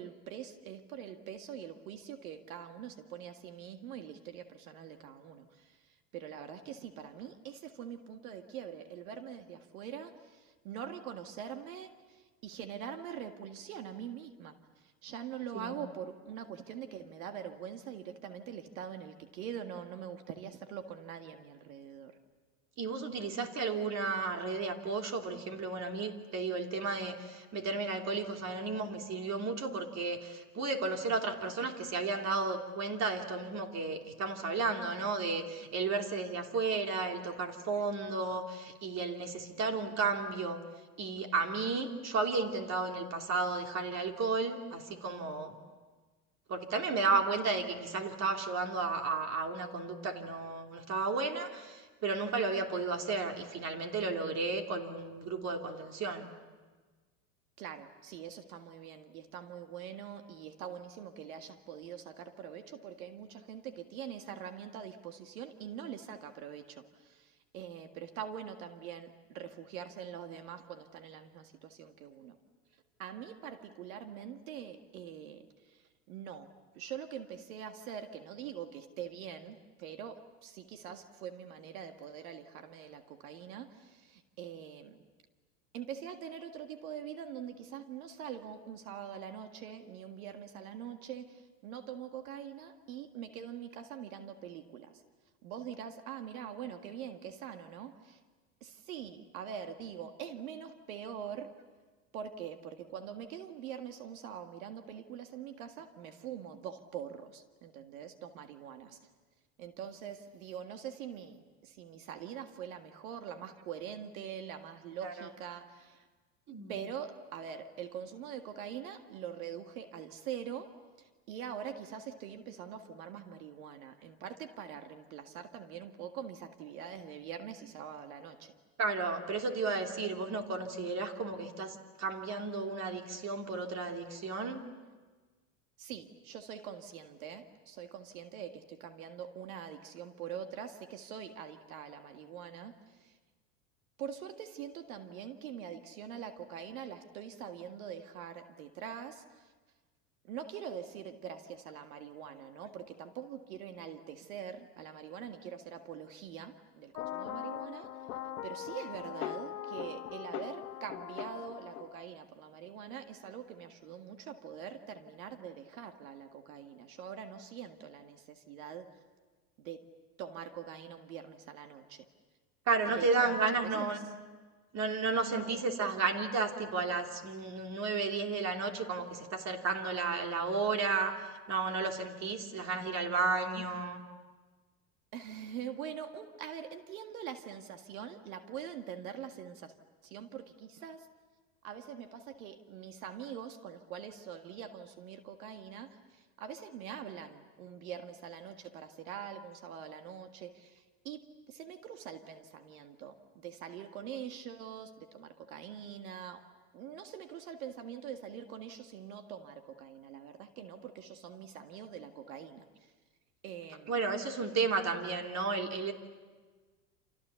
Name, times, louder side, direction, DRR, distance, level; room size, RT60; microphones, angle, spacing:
voice 1, 0.0-22.2 57.6-72.4 73.0-76.5 76.7-85.0 85.7-95.0 95.4-98.2 98.6-101.5 102.1-109.0 109.6-116.1 116.7-128.5 135.8-143.2 144.0-149.5 150.2-157.9 158.4-168.9 169.6-169.8 170.2-172.1 172.9-173.9 175.2-175.7 183.5-183.7 185.1-189.7 190.0-191.1 191.6-206.4 206.7-212.9 213.4-214.0, right 9 dB, 65° right, 7 dB, 1.9 m, -44 dB
voice 2, 22.8-40.6 41.0-45.6 46.5-56.3 115.0-115.3 116.5-116.7 128.8-134.6 172.7-174.0 174.7-184.0 213.9-215.9, right 4 dB, 35° right, 4 dB, 3.2 m, -33 dB
sound 1, 156.9-162.0, left 12 dB, 70° left, 1.2 m, -41 dB
28.5 x 28.0 x 7.0 m, 1.3 s
hypercardioid pair, 90°, 45 cm